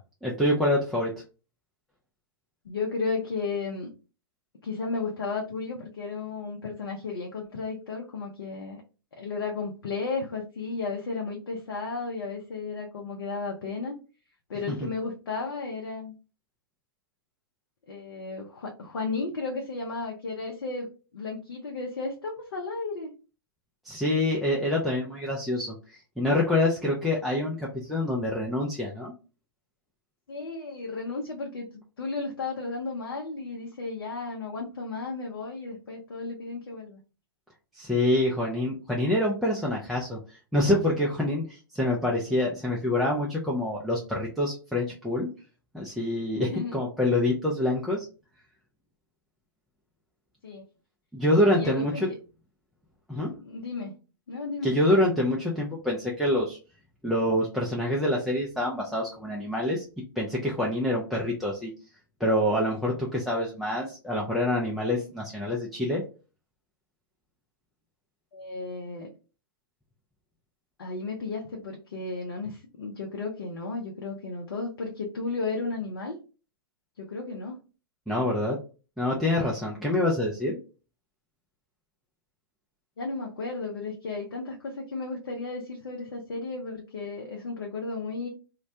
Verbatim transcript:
¿El tuyo cuál era tu favorito? Yo creo que mm, quizás me gustaba Tulio porque era un personaje bien contradictor, como que él era complejo, así, y a veces era muy pesado y a veces era como que daba pena, pero el que me gustaba era eh, Ju- Juanín, creo que se llamaba, que era ese blanquito que decía, estamos al aire. Sí, e- era también muy gracioso. Y no recuerdas, creo que hay un capítulo en donde renuncia, ¿no? Sí, renuncia porque Tu- Tulio lo estaba tratando mal y dice, ya, no aguanto más, me voy y después todos le piden que vuelva. Sí, Juanín. Juanín era un personajazo. No sé por qué Juanín se me parecía, se me figuraba mucho como los perritos French Pool, así como peluditos blancos. Sí, Yo y durante otro mucho, que, ujú, dime, no, que dime. yo durante mucho tiempo pensé que los, los personajes de la serie estaban basados como en animales y pensé que Juanín era un perrito así. Pero a lo mejor tú que sabes más, a lo mejor eran animales nacionales de Chile. Eh, Ahí me pillaste porque no neces- yo creo que no, yo creo que no todos, porque Tulio era un animal, yo creo que no. No, ¿verdad? No, tienes razón. ¿Qué me ibas a decir? Ya no me acuerdo, pero es que hay tantas cosas que me gustaría decir sobre esa serie porque es un recuerdo muy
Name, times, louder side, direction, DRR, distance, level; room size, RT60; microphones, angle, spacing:
voice 1, 0.2-1.1 14.7-14.9 23.8-29.1 37.7-45.3 45.7-48.1 51.1-52.1 53.1-53.4 54.6-56.6 57.0-59.8 60.2-61.7 62.2-66.0 78.1-78.6 79.0-80.6, left 1 dB, ahead, -4 dB, 0.4 m, -26 dB
voice 2, 2.6-3.9 4.6-8.8 9.1-14.0 14.5-16.1 17.9-23.1 30.3-31.7 32.0-37.0 46.3-46.8 50.4-50.7 51.3-52.2 53.4-53.9 54.3-54.7 68.3-69.1 70.8-76.2 77.0-77.6 79.6-80.0 83.0-88.3, left 3 dB, 70° left, -1 dB, 0.6 m, -34 dB
2.2 x 2.1 x 2.7 m, 0.34 s
hypercardioid pair, 115°, 12 cm